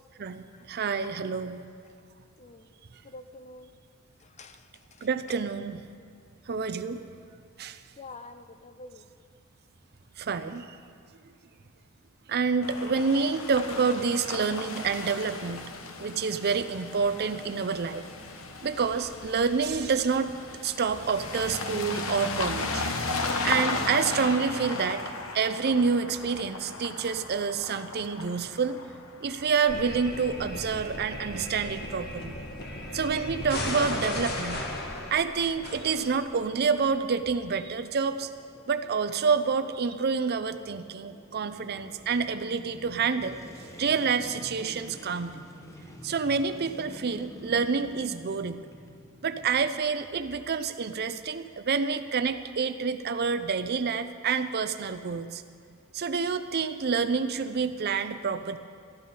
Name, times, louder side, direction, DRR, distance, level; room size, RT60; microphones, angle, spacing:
voice 1, 0.2-1.6 5.0-5.8 6.5-7.0 7.6-7.8 10.2-10.8 12.3-15.7 16.0-18.0 18.6-20.3 20.6-22.8 23.4-25.0 25.3-28.8 29.2-32.4 32.9-34.6 35.1-38.3 38.7-43.4 43.8-45.4 46.0-48.7 49.2-55.4 55.9-58.6, right 5 dB, 50° right, 10 dB, 0.5 m, -28 dB
voice 2, 2.4-2.7 3.0-3.7 4.2-5.4 8.0-9.1, left 3 dB, 35° left, 9 dB, 0.6 m, -48 dB
sound 1, 12.6-30.2, left 3 dB, 75° left, 0.9 m, -35 dB
sound 2, 29.7-36.5, left 1 dB, 50° left, 1.5 m, -36 dB
sound 3, 35.2-49.8, left 1 dB, 15° left, 0.9 m, -50 dB
14.0 x 11.0 x 5.5 m, 2.2 s
head